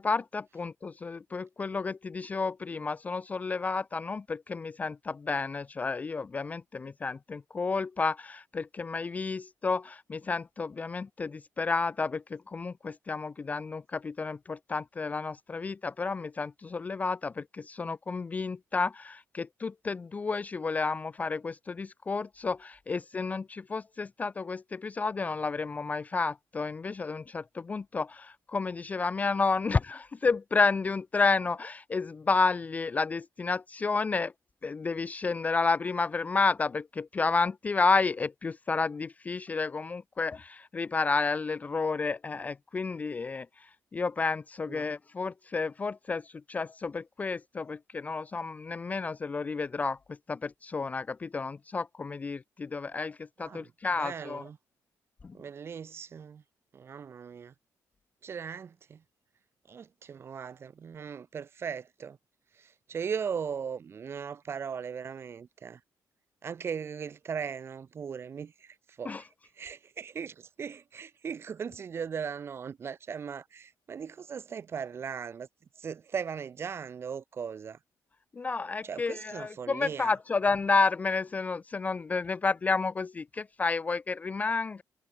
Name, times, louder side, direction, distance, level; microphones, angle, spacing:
voice 1, 0.0-34.3 34.6-54.4 55.2-55.4 69.1-69.2 78.3-84.8, left 4 dB, 25° left, 0.4 m, -31 dB
voice 2, 53.4-53.7 54.0-54.6 55.3-56.4 56.7-57.5 58.2-59.0 59.7-62.2 62.5-65.8 66.4-69.2 69.6-75.5 75.8-77.8 78.8-80.1, right 7 dB, 40° right, 1.2 m, -38 dB
cardioid pair, 145°, 7 cm